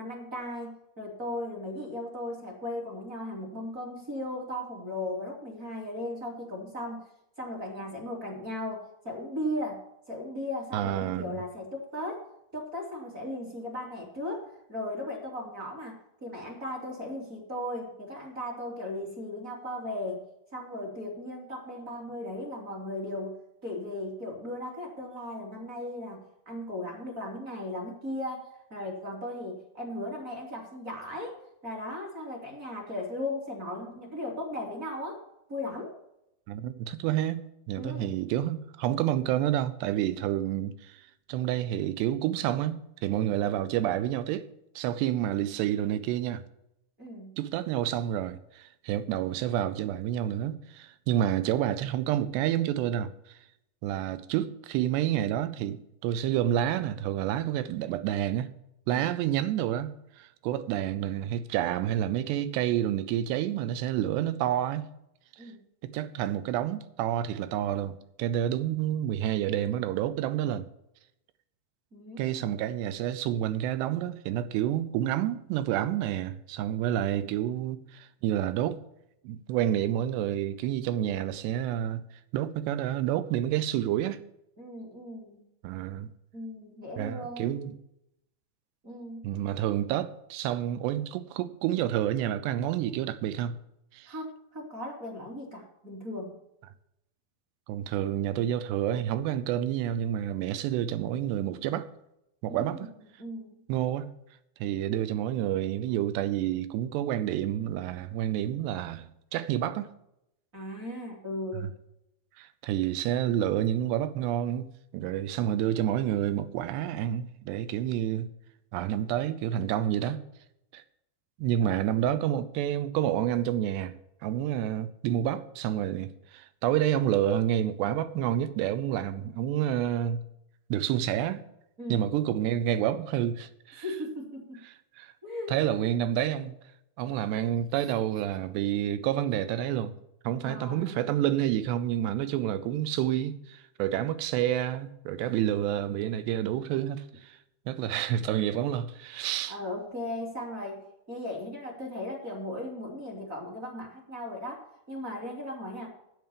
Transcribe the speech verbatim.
anh trai, rồi tôi, rồi mấy chị dâu tôi sẽ quây quần với nhau hàng một mâm cơm siêu to khổng lồ vào lúc mười hai giờ đêm sau khi cúng xong. Xong rồi cả nhà sẽ ngồi cạnh nhau, sẽ uống bia, sẽ uống bia, xong rồi À, kiểu là sẽ chúc Tết. Chúc Tết xong rồi sẽ lì xì cho ba mẹ trước. Rồi lúc đấy tôi còn nhỏ mà, thì mẹ anh trai tôi sẽ lì xì tôi, thì các anh trai tôi kiểu lì xì với nhau qua về. Xong rồi tuyệt nhiên trong đêm ba mươi đấy là mọi người đều kể về, kiểu đưa ra kế hoạch tương lai là năm nay là anh cố gắng được làm cái này làm cái kia, rồi còn tôi thì em hứa năm nay em sẽ học sinh giỏi, là đó. Xong rồi cả nhà kiểu sẽ luôn sẽ nói những cái điều tốt đẹp với nhau á, vui lắm. à, thích quá ha. Nhà tôi Ừ. thì kiểu không có mâm cơm đó đâu, tại vì thường trong đây thì kiểu cúng xong á thì mọi người lại vào chơi bài với nhau tiếp sau khi mà lì xì đồ này kia nha, Ừ. chúc Tết nhau xong rồi thì bắt đầu sẽ vào chơi bài với nhau nữa. Nhưng mà chỗ bà chắc không có một cái giống chỗ tôi đâu, là trước khi mấy ngày đó thì tôi sẽ gom lá nè, thường là lá của cây bạch đàn á, lá với nhánh đồ đó của bạch đàn này, hay tràm, hay là mấy cái cây đồ này kia cháy mà nó sẽ lửa nó to ấy, Ừ. cái chất thành một cái đống to thiệt là to luôn. Cái đó đúng mười hai giờ đêm bắt đầu đốt cái đống đó lên, Ừ. cái xong cả nhà sẽ xung quanh cái đống đó thì nó kiểu cũng ấm, nó vừa ấm nè, xong với lại kiểu như là đốt, quan niệm mỗi người kiểu như trong nhà là sẽ ờ, đốt mấy cái đó, đốt đi mấy cái xui rủi á. Ừ. Ừ. À, Ừ. Dễ kiểu thương. Ừ. mà thường Tết xong ối cúng cúng cúng giao thừa ở nhà bạn có ăn món gì kiểu đặc biệt không? Không, không có đặc biệt món gì cả, bình thường. Còn thường nhà tôi giao thừa thì không có ăn cơm với nhau, nhưng mà mẹ sẽ đưa cho mỗi người một trái bắp, một Ừ. quả bắp á, Ừ. ngô á, thì đưa cho mỗi người. Ví dụ tại vì cũng có quan điểm là quan điểm là chắc như bắp á, À. Ừ. thì sẽ lựa những quả bắp ngon rồi xong rồi đưa cho mỗi người một quả ăn để kiểu như ở năm tới kiểu thành công vậy đó. Nhưng mà năm đó có một cái có một ông anh trong nhà, ông ờ, đi mua bắp xong rồi tối đấy ông lựa ngay một quả bắp ngon nhất để ông làm, ông ờ, được suôn sẻ. Ừ. Nhưng mà cuối cùng ngay ngay quả bắp hư, thế là nguyên năm đấy ông ông làm ăn tới đâu là bị có vấn đề tới đấy luôn. Không phải tâm không biết phải tâm linh hay gì không, nhưng mà nói chung là cũng xui, rồi cả mất xe, rồi cả bị lừa, bị cái này kia đủ thứ hết, rất là tội nghiệp lắm luôn. Ờ, ok, xong rồi như vậy nói chung là tôi thấy là kiểu mỗi mỗi miền thì có một cái văn hóa khác nhau vậy đó. Nhưng mà riêng cái văn hóa nhà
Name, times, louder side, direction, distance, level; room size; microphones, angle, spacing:
voice 1, 0.0-7.0 7.4-9.8 10.1-12.3 12.5-20.2 20.5-23.4 23.6-31.4 31.6-35.2 35.5-36.0 37.8-38.1 47.0-47.3 58.9-59.1 65.4-65.6 71.9-72.6 84.6-85.4 86.3-87.6 88.8-89.3 94.1-96.4 102.5-102.9 103.2-103.6 110.5-111.7 121.6-121.9 131.8-132.1 133.8-134.6 135.2-135.5 140.4-141.0 149.5-150.8 151.1-155.9, left 1 dB, 25° right, 2.3 m, -37 dB
voice 2, 10.7-11.4 36.5-41.0 41.3-44.5 44.8-46.4 47.4-53.4 53.8-58.5 58.9-64.9 65.4-65.5 65.8-70.7 72.2-78.8 79.2-82.0 82.3-84.2 85.6-86.1 87.0-87.7 89.2-93.6 93.9-94.1 97.7-101.9 102.4-102.9 103.7-104.1 104.6-109.1 109.3-109.9 111.5-111.7 112.4-114.7 114.9-118.3 118.7-120.2 120.7-120.8 121.4-123.9 124.2-130.2 130.7-131.4 131.9-134.0 134.7-135.1 135.5-136.5 137.0-140.0 140.2-147.4 147.7-149.6, right 11 dB, 85° right, 2.9 m, -29 dB
9.2 x 8.9 x 6.8 m
omnidirectional pair, 4.8 m